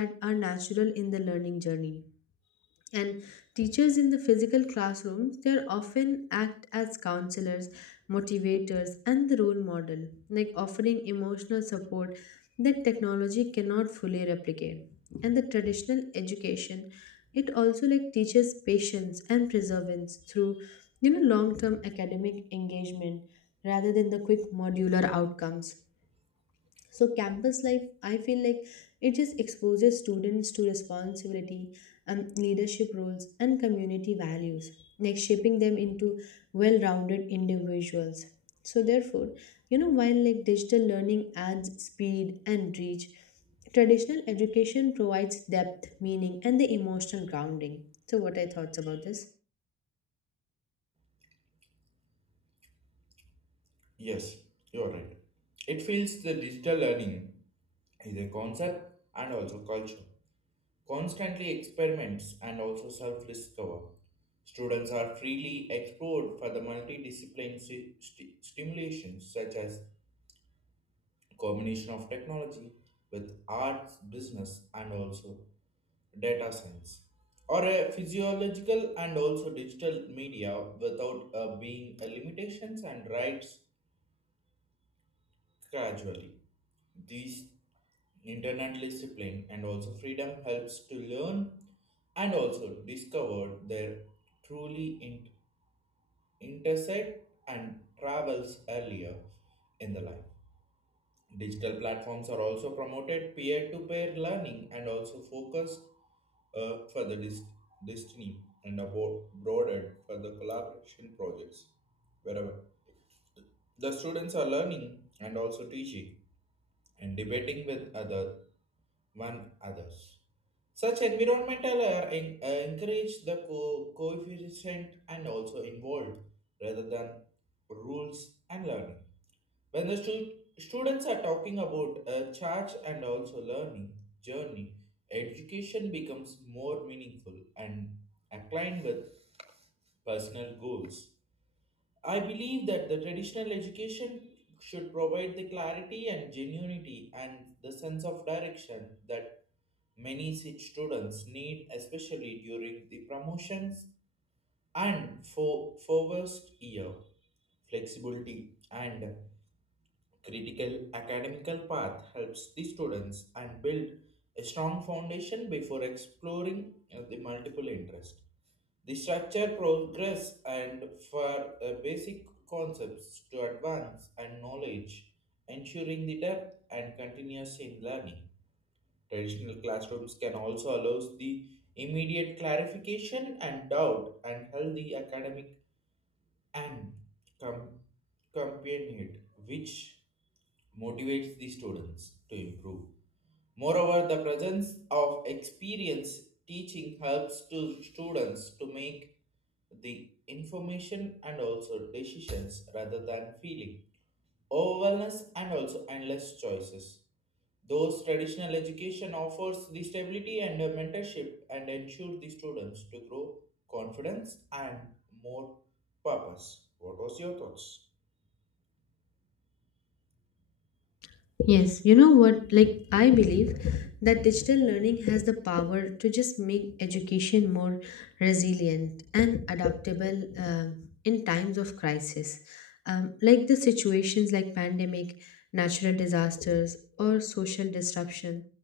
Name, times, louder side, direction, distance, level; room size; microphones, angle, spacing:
voice 1, 0.0-2.0 2.9-14.8 15.1-23.2 23.6-25.7 26.9-34.7 35.0-38.3 38.6-43.2 43.7-45.7 46.0-47.8 48.1-49.2 221.4-230.7 231.0-238.4, left 10 dB, 80° left, 1.6 m, -27 dB
voice 2, 54.0-54.4 54.7-55.1 55.6-57.3 58.0-60.0 60.9-63.9 64.5-69.8 71.4-72.7 73.1-75.4 76.1-77.0 77.5-83.6 85.7-86.3 87.0-87.5 88.2-91.7 92.2-94.0 94.5-95.3 96.4-99.2 99.8-100.2 101.3-105.9 106.5-111.7 112.2-112.6 113.8-116.1 117.0-118.4 119.1-120.1 120.8-126.2 126.6-127.2 127.7-129.0 129.7-133.9 134.2-134.7 135.1-138.0 138.3-139.2 140.1-141.1 142.0-149.3 150.0-153.8 154.7-157.0 157.7-158.4 158.7-159.2 160.2-164.0 164.4-168.1 168.8-175.0 175.5-178.2 179.1-181.5 181.8-185.5 186.5-186.9 187.4-187.8 188.3-189.9 190.7-192.9 193.6-196.2 196.5-199.0 199.7-203.8 204.5-207.0 207.7-213.3 213.7-215.5 216.0-217.8, right 1 dB, 20° right, 4.8 m, -35 dB
22.5 x 15.0 x 2.5 m
cardioid pair, 90°, 30 cm